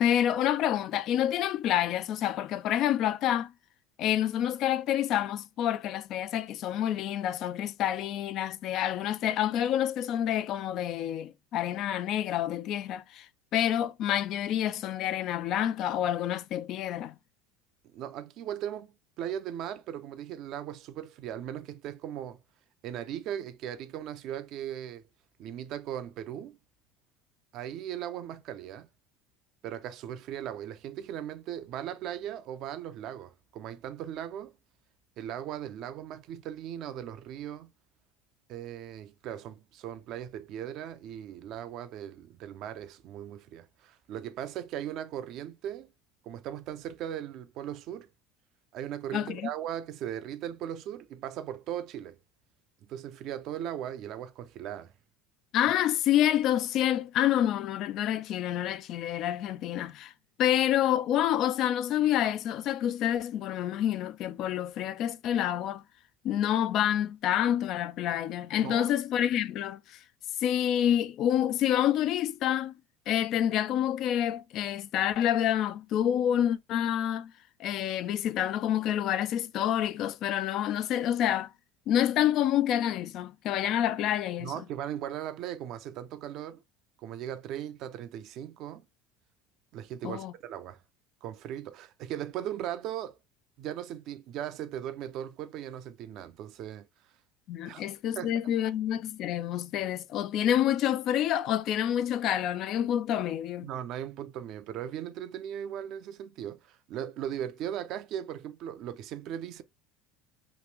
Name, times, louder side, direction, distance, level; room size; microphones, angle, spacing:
voice 1, 0.0-3.5 4.0-13.3 13.5-17.1 49.1-49.5 55.5-60.1 60.4-65.8 66.2-70.0 70.4-72.7 73.1-77.3 77.6-81.5 81.9-84.5 90.0-90.3 97.5-103.7, left 11 dB, 55° left, 0.3 m, -28 dB
voice 2, 17.8-22.4 22.8-25.1 25.4-26.6 27.5-28.9 29.6-34.5 35.2-37.7 38.5-45.9 46.2-48.1 48.7-52.2 52.9-54.9 68.6-68.9 84.4-86.6 87.0-88.9 89.7-90.8 91.2-93.2 93.6-96.9 97.6-97.8 98.2-98.3 103.6-109.6, right 10 dB, 60° right, 0.5 m, -38 dB
3.1 x 2.5 x 3.2 m
hypercardioid pair, 85°, 0 cm